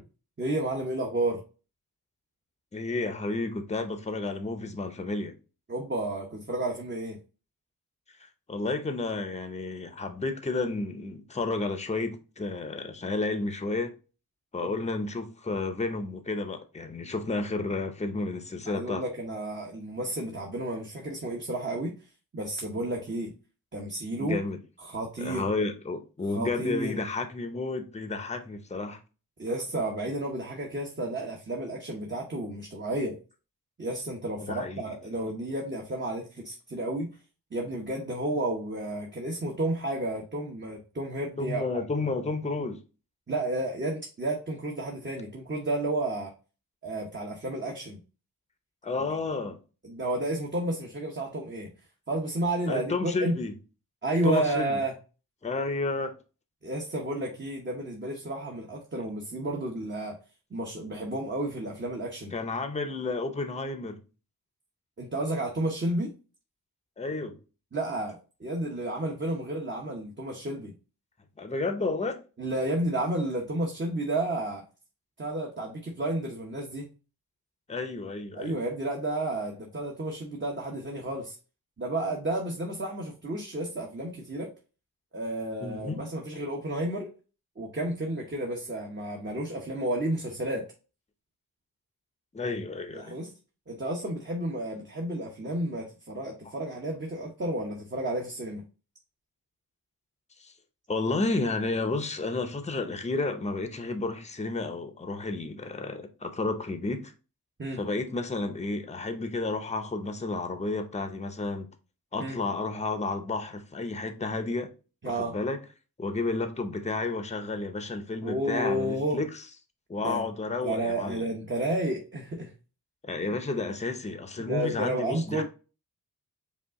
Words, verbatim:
ايه يا معلم، ايه الاخبار؟ ايه يا حبيبي، كنت قاعد بتفرج على موفيز مع الفاميليا. اوبا، كنت بتتفرج على فيلم ايه؟ والله كنا يعني حبيت كده نتفرج على شوية آه، خيال علمي شوية. فقلنا نشوف فينوم وكده بقى، يعني شفنا آخر آه، فيلم من السلسلة عايز اقول بتاعته. لك انا الممثل بتاع بينهم، انا مش فاكر اسمه ايه بصراحه قوي. بس بقول لك ايه، تمثيله جامد. خطير. هاي. وبجد خطير. بيضحكني موت، بيضحكني بصراحة. يا اسطى بعيد ان هو بيضحكك يا اسطى، لا الافلام الاكشن بتاعته مش طبيعيه. يا اسطى انت لو ده اتفرجت حقيقي. على- لو دي يا ابني افلام على نتفليكس كتير قوي. يا ابني بجد هو وكان اسمه توم حاجه، توم توم هيردي او توم حاجه. توم توم كروز. لا يا يا يا توم كروز ده حد تاني، توم كروز ده اللي هو آه، بتاع الافلام الاكشن. اه. ده هو ده اسمه توم، بس مش فاكر بصراحه توم ايه. خلاص بس ما علينا، آه، دي توم جو... انت. شيلبي. ايوه. توماس شيلبي. ايوه. يا اسطى بقول لك ايه، ده بالنسبه لي بصراحه من اكتر الممثلين برضو اللي المش... بحبهم قوي في الافلام الاكشن. كان عامل اوبنهايمر. انت قصدك على توماس شيلبي؟ ايوه. لا يا ابني اللي عمل فينوم غير اللي عمل توماس شيلبي. بجد والله. اللي يا ابني اللي عمل توماس شيلبي ده بتاع ده بتاع بيكي بلايندرز والناس دي. ايوه ايوه ايوه ايوه. يا ابني، لا ده ده بتاع ده توماس شيلبي ده ده حد ثاني خالص. ده بقى ده بس ده بصراحه ما شفتلوش لسه افلام كتيره. آه مهم. مثلا ما فيش غير اوبنهايمر وكام فيلم كده، بس ما مالوش افلام، هو ليه مسلسلات. ايوه ايوه ايوه. لاحظت انت اصلا بتحب الم... بتحب الافلام ما تتفرج تتفرج عليها في بيتك اكتر ولا تتفرج عليها في السينما؟ والله يعني بص، انا الفتره الاخيره ما بقتش احب اروح السينما او اروح ال- آه، اتفرج في البيت. هم. فبقيت مثلا ايه، احب كده اروح اخد مثلا العربيه بتاعتي مثلا، هم. اطلع اروح اقعد على البحر في اي حته هاديه، واخد اه. بالك، واجيب اللابتوب بتاعي واشغل يا باشا الفيلم بتاعي على اوه. نتفليكس ده واقعد انت اروق يا را- ده معلم. انت رايق. يا باشا ده اساسي، اصل ده الموفيز عندي كلام بص دي. انكل.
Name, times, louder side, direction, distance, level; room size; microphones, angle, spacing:
voice 1, 0.4-1.4 5.7-7.2 14.6-14.8 18.7-21.9 22.3-23.3 23.7-24.4 24.8-25.5 26.3-27.0 29.4-33.2 33.8-37.1 37.5-41.8 43.3-46.3 46.8-48.0 49.8-51.7 52.1-53.3 54.0-54.9 56.6-60.2 60.5-62.3 65.0-66.1 67.7-70.7 72.4-74.6 75.2-76.9 78.3-81.4 81.8-84.5 85.1-87.1 87.6-90.7 92.9-93.3 93.7-98.7 107.6-107.8 112.2-112.4 115.0-115.3 118.2-119.2 120.0-120.2 120.6-122.5 123.2-123.3 124.4-125.4, right 1 dB, 30° right, 1.0 m, -31 dB
voice 2, 2.7-5.3 8.2-13.9 14.5-19.0 24.2-24.6 25.2-29.0 34.4-35.3 41.4-42.8 48.8-49.6 52.7-53.5 54.2-54.8 55.4-56.2 62.3-64.0 67.0-67.4 71.4-72.2 77.7-78.6 85.6-86.0 92.3-93.2 100.4-100.5 100.9-107.1 107.7-111.7 112.1-114.7 115.0-115.6 116.0-119.4 119.9-121.3 123.0-125.4, left 3 dB, 20° left, 0.7 m, -31 dB
5.2 x 2.4 x 3.6 m
cardioid pair, 80°, 38 cm